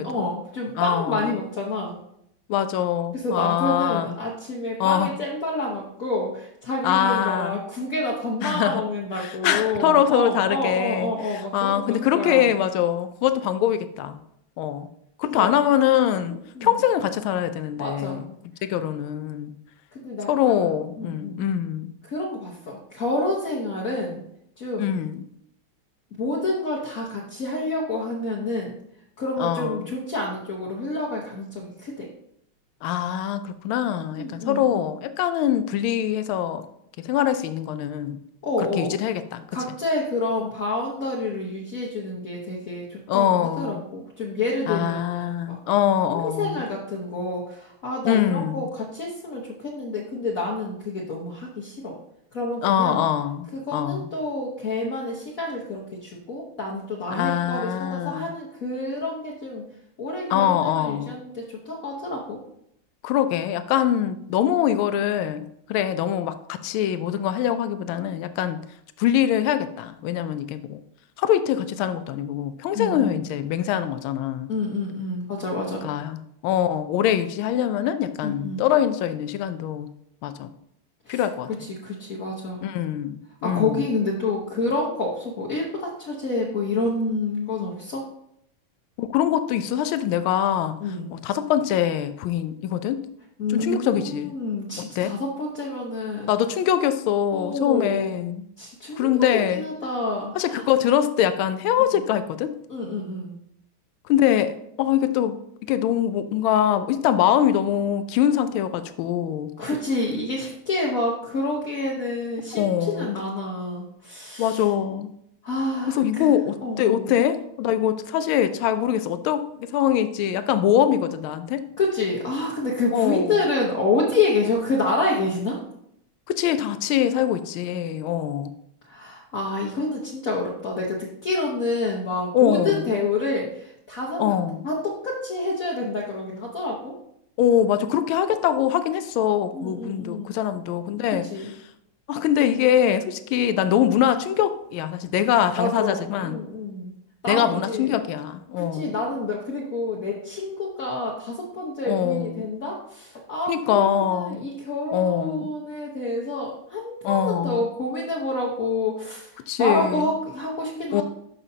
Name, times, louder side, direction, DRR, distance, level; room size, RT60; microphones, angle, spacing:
voice 1, 0.0-2.0 3.1-12.5 15.2-15.7 16.2-16.8 17.8-18.2 19.9-21.4 22.0-24.2 24.6-24.9 26.2-28.7 29.2-32.1 34.1-34.9 38.4-39.0 39.5-45.6 46.1-52.0 52.3-53.0 53.5-59.7 60.0-62.4 72.7-73.2 74.5-75.9 78.2-78.6 81.0-81.2 81.8-82.6 83.4-88.0 90.8-91.1 93.4-96.3 97.3-98.1 98.6-100.7 101.9-102.0 102.7-103.3 109.6-114.6 115.4-116.3 116.6-117.1 121.8-125.6 128.8-134.4 134.6-137.0 139.5-140.4 141.2-141.5 145.6-146.9 147.2-148.0 148.5-161.0, left 2 dB, 45° left, -4 dB, 1.3 m, -28 dB
voice 2, 0.8-1.3 2.5-4.1 4.8-5.1 6.8-7.6 8.4-8.8 9.2-14.2 14.6-14.9 15.2-18.3 18.6-19.5 20.3-21.9 24.8-25.2 29.4-29.9 32.8-36.6 37.0-38.2 38.6-39.4 43.1-43.8 44.7-46.6 48.0-48.7 52.6-54.1 57.1-58.3 60.3-61.1 63.0-68.6 69.0-70.8 71.2-74.5 75.8-79.9 80.2-80.5 81.1-81.5 82.6-83.8 89.0-90.8 91.1-93.0 93.5-94.3 94.8-95.1 96.3-98.4 99.0-99.6 100.3-102.5 104.1-109.5 112.5-113.1 114.4-115.1 115.9-121.6 122.9-123.3 126.3-128.5 132.3-132.8 134.2-134.6 137.4-141.2 142.1-146.4 147.3-148.9 151.8-152.5 153.5-154.4 154.9-155.5 157.0-157.6 159.5-160.1 160.9-161.0, left 10 dB, 80° left, 11 dB, 1.4 m, -23 dB
12.0 x 5.7 x 2.8 m, 0.75 s
omnidirectional pair, 2.3 m